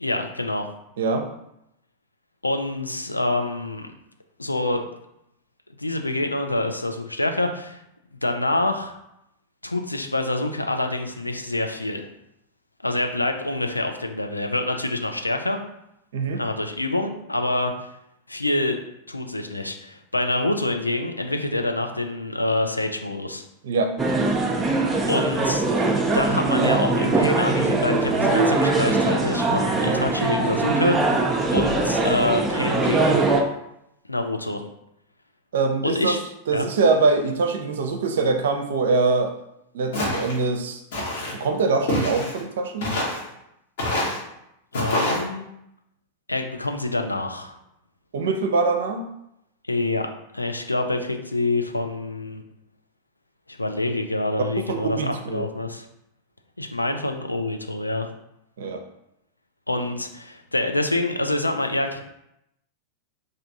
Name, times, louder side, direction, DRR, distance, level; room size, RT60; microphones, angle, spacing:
voice 1, 0.0-0.7 2.4-3.9 4.4-4.9 5.8-7.8 8.2-8.9 9.6-12.1 12.8-15.6 16.4-17.9 18.3-18.8 19.1-23.4 25.1-25.6 26.1-33.3 34.1-34.6 35.8-36.2 36.5-36.7 44.7-45.5 46.3-47.6 49.7-50.1 50.3-52.4 53.5-55.8 56.6-58.1 59.7-62.0, left 2 dB, 85° left, 5 dB, 0.4 m, -26 dB
voice 2, 1.0-1.3 16.1-16.4 23.6-23.9 29.7-30.0 35.5-36.2 36.5-39.4 39.7-40.8 41.3-42.9 48.1-49.0 54.6-55.5 58.6-58.8, right 4 dB, 60° right, 5 dB, 0.5 m, -23 dB
sound 1, 24.0-33.4, right 3 dB, 15° right, 0.5 m, -21 dB
Walk footsteps, 39.9-40.4 40.9-41.3 41.9-42.4 42.8-43.2 43.8-44.2 44.7-45.2, left 1 dB, 55° left, 1.2 m, -26 dB
3.3 x 2.7 x 3.9 m, 0.82 s
figure-of-eight pair, 90°, 0 cm